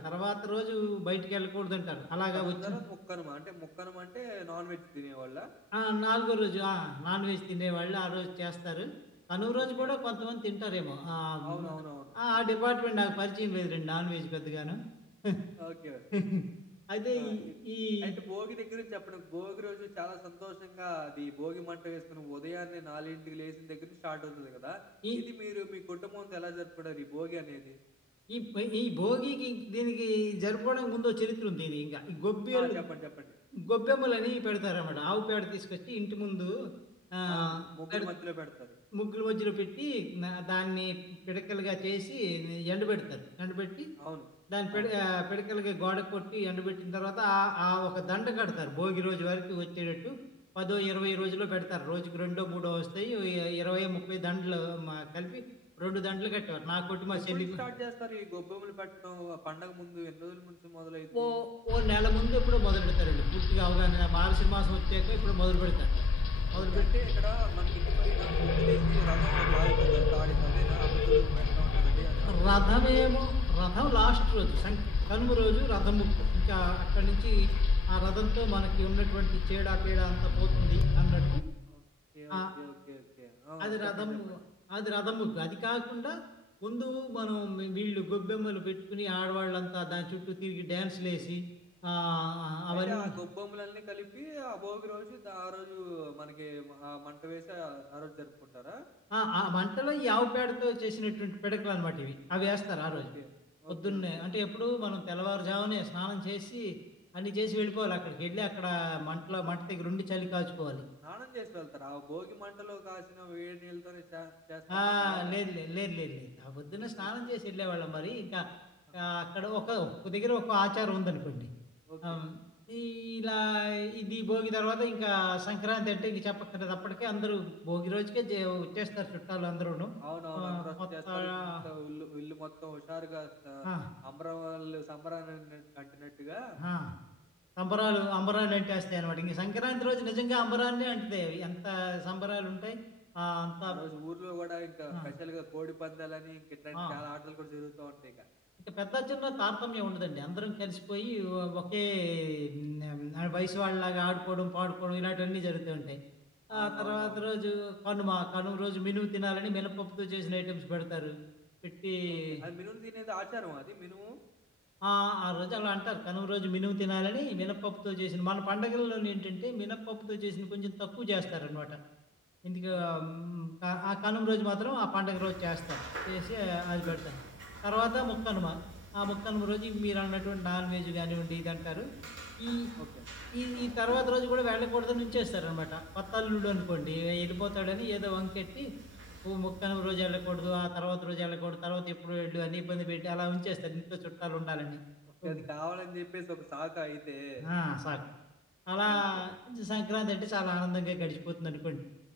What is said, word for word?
తర్వాత రోజు బయటికెళ్ళకూడదంటారు. అలాగా సగం వచ్చి తర్వాత ముక్కనుమ అంటే ముక్కనుమ అంటే నాన్ వెజ్ తినేవాళ్ళా? ఆ! నాలుగో రోజు ఆ! నాన్ వెజ్ తినేవాళ్ళు ఆ రోజు చేస్తారు. కనుమ రోజు కూడా కొంతమంది తింటారేమో. ఆహ్, హ్మ్. అవునవునవును. ఆ డిపార్ట్‌మెంట్ నాకు పరిచయం లేదులెండి నాన్ వెజ్ పెద్దగాను. ఓకే. అయితే ఆ! ఈ ఇ ఈ అయితే భోగి దగ్గర నుంచి చెప్పండి. భోగి రోజు చాలా సంతోషంగా అది భోగి మంట వేసుకొని ఉదయాన్నే నాలుగింటికి లేసిన దగ్గర నుంచి స్టార్ట్ అవుతది గదా! ఈ ఇది మీరు మీ కుటుంబంతో ఎలా జరుపుకున్నారు ఈ భోగి అనేది? ఈ ప ఈ భోగికి దీనికి జరుపుకోవడానికి ముందో చరిత్ర ఉంది ఇది ఇంకా. ఈ ఆ! గొబ్బెలు చెప్పండి. చెప్పండి. గొబ్బెమ్మలని పెడతారన్నమాట. ఆవు పేడ తీసుకొచ్చి ఇంటి ముందు ఆ! ఆహ్, ముగ్గుల పెడ మధ్యలో పెడతారు. ముగ్గుల మధ్యలో పెట్టి న దాన్ని పిడకలుగా చేసి ఎండబెడతారు. ఎండబెట్టి అవును. దాన్ని పిడ అవును. ఆహ్, పిడకలుగా గోడకు కొట్టి ఎండబెట్టిన తర్వాత ఆహ్, ఆ ఒక దండ కడతారు. భోగి రోజు వరకు వచ్చేటట్టు పది, ఇరవై రోజుల్లో పెడతారు. రోజుకి రెండో, మూడో వస్తాయి. ఇ ఇరవై, ముప్పై దండలు మ కలిపి రెండు దండలు కట్టేవారు. నాకోటి మా ఎప్పటి నుంచి చెల్లికి స్టార్ట్ చేస్తారు ఈ గొబ్బెమ్మలు పెట్టడం? పండగ ముందు ఎన్ని రోజుల నుంచి ఓ మొదలైద్ది? ఓ నెల ముందు ఎప్పుడో మొదలెడతారండి. పూర్తిగా అవగాహన మార్గశిర మాసం వచ్చాక ఇప్పుడు మొదలుపెడతారు. ఓకే. మొదలుపెట్టి అంటే ఇక్కడ మనకి ఇంటి పైన ముగ్గులేసి రథం ఒకటి లాగుతారు కదా! తాడితో అదేనా? అబద్దులు పెడతా ఉంటారు అదే అదా? రథమేమో రథం లాస్ట్ రోజు సం కనుమ రోజు రథం ముక్కు. ఇంకా అక్కడి నుంచి ఆ రథంతో మనకి ఉన్నటువంటి చీడ, పీడ అంతా పోతుంది అన్నట్టు. ఓకే. ఆ! ఓకే. ఓకే. ఓకే. ఆ! అది రథం చెప్పండి. చెప్పండి. అది రథం ముగ్గు. అది కాకుండా ముందు మనం వి వీళ్ళు గొబ్బెమ్మలు పెట్టుకొని ఆడవాళ్ళంతా దాని చుట్టూ తిరిగి డాన్స్‌లేసి ఆహ్, అయితే ఆ అవన్నీ గొబ్బెమ్మలన్నీ కలిపి ఆ భోగి రోజు ద ఆ రోజు మనకి ఆ మంట వేసి ఆ ఆ రోజు జరుపుకుంటారా? ఆ! ఆ మంటలో ఈ ఆవు పేడతో చేసినటువంటి పిడకలనమాట ఇవి. అవేస్తారు ఆ రోజు. ఓకే. ఓకే. పొద్దున్నే ఓకే. అంటే ఎప్పుడు మనం తెల్లవారుజామునే స్నానం చేసి అన్నీ చేసి వెళ్ళిపోవాలి అక్కడికి. ఎళ్లి అక్కడ మంటలో మంట దగ్గర ఉండి చలి కాచుకోవాలి. స్నానం చేసి వెళ్తారా? ఆ భోగి మంటలో కాసిన వేడి నీళ్ళతోనే చే ఆ! చేస్తారా స్నానం? లేదు లేదు. లేదు లేదు లేదు. ఆ పొద్దున్నే స్నానం చేసి ఎళ్ళేవాళ్ళం మరి. ఇంకా ఆహ్, అక్కడ ఒక ఒక దగ్గర ఒక ఆచారం ఉందనుకోండి. ఓకే. ఆహ్, ఈ ఇలా ఇది భోగి తర్వాత ఇంకా సంక్రాంతి అంటే ఇంక చెప్పక్కర్లేదు. అప్పటికే అందరూ భోగి రోజుకే జే వచ్చేస్తారు చుట్టాలు అందరూను. అవునవును. ఆహ్, అందరూ కొత్త వచ్చేస్తారు. ఇంట్లో ఇల్లు ఇల్లు మొత్తం హుషారుగా ఆహ్, ఆ! అంబరాలు సంబరాన్ని అంటినట్టుగా ఆ! సంబరాలు అంబరాన్ని అంటేస్తాయన్నమాట. ఇంక సంక్రాంతి రోజు నిజంగా అంబరాన్నే అంటుతాయి అవి. ఎంత సంబరాలుంటాయి. ఆహ్, అంతా ఆ రోజు ఊర్లో గూడా ఇంకా ఆ! స్పెషల్‌గా కోడి పందాలని ఇంక ఇట్లాంటి ఆ! చాలా ఆటలు కూడా జరుగుతా ఉంటాయి ఇక. ఇక పెద్ద చిన్న తారతమ్యం ఉండదండి. అందరం కలిసిపోయి ఒ ఒకే హ్మ్, వయసు వాళ్ళలాగా ఆడుకోవడం, పాడుకోవడం ఇలాంటివన్నీ జరుగుతూ ఉంటాయి. ఆ తర్వాత అవునవునవును. రోజు కనుమ. కనుమ రోజు మినుము తినాలని మినపప్పుతో చేసిన ఐటెమ్స్ పెడతారు. పెట్టి ఓకే. అది మినుము తినేది ఆచారమా అది మినుము? ఆ! ఆ రోజు అలా అంటారు. కనుమ రోజు మినుము తినాలని మినపప్పుతో చేసిన మన పండగల్లోని ఏంటంటే మినపప్పుతో చేసినవి కొంచెం తక్కువ చేస్తారనమాట. ఎందుకు హ్మ్, క ఆ కనుమ రోజు మాత్రం ఆ పండగ రోజు చేస్తారు. చేసి అది పెడతారు. తర్వాత ముక్కనుమ. ఆ ముక్కనుమ రోజు మీరన్నటువంటి నాన్ వెజ్ గానివ్వండి ఇదంటారు. ఈ ఓకే. ఈ ఈ తర్వాత రోజు కూడా వెళ్ళకూడదని ఉంచేస్తారనమాట. కొత్త అల్లుడు అనుకోండి ఎళ్ళిపోతాడని ఏదో వంకెట్టి ఓ ముక్కనుమ రోజు వెళ్ళకూడదు, ఆ తర్వాత రోజు వెళ్ళకూడదు, తర్వాత ఎప్పుడు వెళ్ళు అని ఇబ్బంది పెట్టి అలా ఉంచేస్తారు ఇంట్లో చుట్టాలుండాలని. ఓకే. అది కావాలని జెప్పేసి ఒక సాకా అయితే. ఆ! సాకు. అలా ఓకే. సంక్రాంతి అంటే చాలా ఆనందంగా గడిచిపోతుందనుకోండి.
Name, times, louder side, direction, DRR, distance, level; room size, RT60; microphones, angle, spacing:
voice 1, 0.0-2.8 5.7-8.9 9.3-11.7 12.1-14.8 15.2-15.4 16.1-16.4 16.9-18.2 25.0-25.2 28.3-32.8 33.5-36.7 37.1-38.1 38.9-43.9 44.5-50.2 50.5-55.4 55.8-57.6 61.1-65.9 66.5-66.9 72.2-77.5 77.9-81.4 82.3-82.5 83.6-84.4 84.7-86.2 86.6-91.4 91.8-93.1 99.1-103.1 103.7-106.8 107.1-110.8 114.7-118.5 118.9-121.5 122.0-122.4 122.7-129.9 130.3-131.6 133.6-133.9 136.6-136.9 137.6-142.8 143.1-143.8 144.9-145.1 146.7-147.0 148.8-156.0 156.5-161.2 161.6-162.4 164.8-171.8 172.4-175.8 176.1-177.2 177.6-178.6 178.9-181.9 182.4-182.7 183.3-188.7 189.2-194.8 195.2-195.4 197.4-198.0 198.7-201.8, left 2 dB, 20° left, 7 dB, 1.1 m, -33 dB
voice 2, 2.3-5.5 9.6-9.9 11.4-12.4 15.6-16.0 17.1-17.5 18.0-24.8 25.1-27.8 32.5-33.3 37.2-38.8 44.0-44.3 44.7-44.9 51.2-51.3 57.1-61.4 66.5-73.0 81.7-81.8 82.1-84.2 91.2-91.3 92.2-92.3 92.7-98.9 102.9-103.3 103.6-104.3 111.0-115.4 117.0-117.3 119.0-119.1 121.9-122.2 130.0-133.7 134.0-136.6 137.7-137.8 139.8-140.0 143.6-148.1 156.5-157.2 162.1-164.2 172.7-173.0 176.8-177.0 178.5-178.6 182.8-183.1 195.2-197.5 198.9-199.2, equal, 10° right, 5 dB, 1.0 m, -43 dB
sound 1, 61.7-81.4, left 4 dB, 70° left, 0.5 m, -27 dB
Run, 65.1-66.1 66.3-71.1 71.4-71.9 72.2-72.3 72.5-72.7 73.0-73.5 73.8-73.9 74.2-75.2 75.4-76.8 77.0-77.6 78.0-78.2, right 1 dB, 85° right, 4.4 m, -51 dB
sound 2, 175.1-190.6, right 1 dB, 55° right, 1.1 m, -48 dB
19.5 x 12.5 x 4.0 m, 0.96 s
head